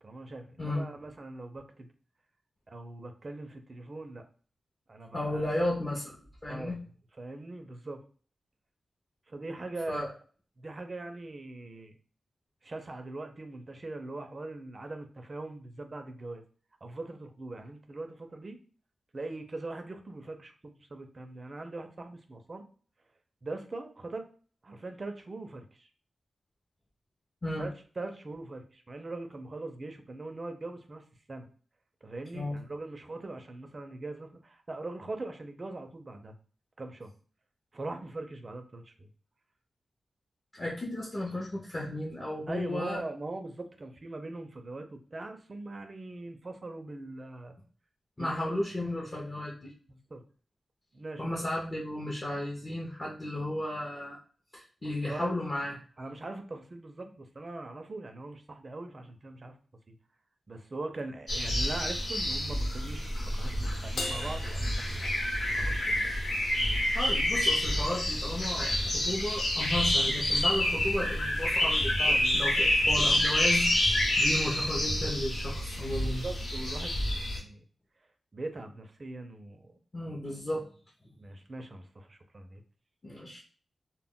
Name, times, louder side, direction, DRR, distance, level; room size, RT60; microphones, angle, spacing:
voice 1, 0.0-1.9 2.7-4.2 4.9-5.4 6.5-6.8 7.2-8.0 9.3-10.1 10.6-11.9 12.6-16.4 16.8-18.6 19.1-22.6 23.4-24.3 24.6-25.9 27.6-31.0 31.3-31.5 32.0-36.3 36.8-37.1 37.7-39.1 42.5-47.6 48.2-48.6 49.9-50.2 50.9-51.3 54.8-55.3 56.0-59.6 59.9-60.0 60.5-65.1 65.5-66.2 72.0-72.4 72.7-72.9 76.2-77.6 78.3-79.8 81.2-82.6, right 2 dB, 35° right, 6 dB, 0.4 m, -41 dB
voice 2, 5.1-6.2 6.4-6.8 9.9-10.1 27.4-27.7 32.3-32.6 40.5-43.0 48.2-49.7 51.2-54.2 54.5-55.8 66.6-76.2 79.9-80.7 83.0-83.4, left 1 dB, 25° left, -4 dB, 0.5 m, -34 dB
sound 1, 61.3-77.4, left 1 dB, 70° left, 1.0 m, -28 dB
Crash cymbal, 64.0-65.7, left 2 dB, 90° left, 0.4 m, -39 dB
2.1 x 2.1 x 3.6 m, 0.41 s
wide cardioid pair, 150°, 0 cm